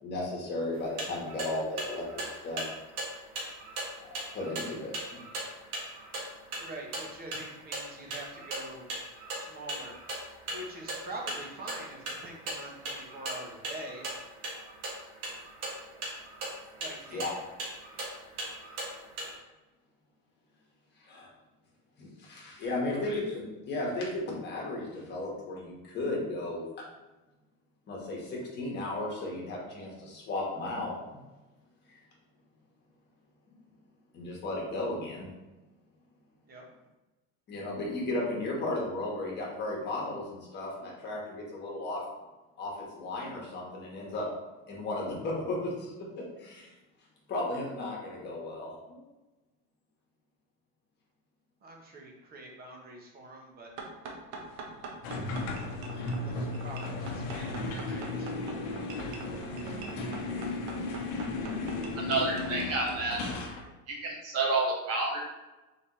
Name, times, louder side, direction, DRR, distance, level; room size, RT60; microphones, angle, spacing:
voice 1, 0.0-2.6 4.0-4.9 17.1-17.3 21.0-21.3 22.0-26.6 27.9-30.9 34.1-35.3 37.5-42.0 42.6-44.3 44.7-45.9 46.4-46.7 47.3-49.0 59.6-59.8, left 2 dB, 25° left, -3 dB, 1.2 m, -35 dB
sound 1, 0.7-19.3, right 1 dB, 55° right, 1.4 m, -39 dB
voice 2, 6.5-8.9 9.3-10.0 10.4-14.0 16.8-17.4 22.6-23.1 36.5-36.7 51.6-53.7 56.2-58.3, right 2 dB, 25° right, 0 dB, 0.7 m, -45 dB
sound 2, 53.8-63.0, right 3 dB, 75° right, 1.0 m, -43 dB
sound 3, 55.0-63.6, left 3 dB, 70° left, 0.9 m, -35 dB
voice 3, 62.0-63.2 63.9-65.2, right 3 dB, 40° right, -1 dB, 1.1 m, -29 dB
4.0 x 3.5 x 3.0 m, 1.1 s
supercardioid pair, 150°, 38 cm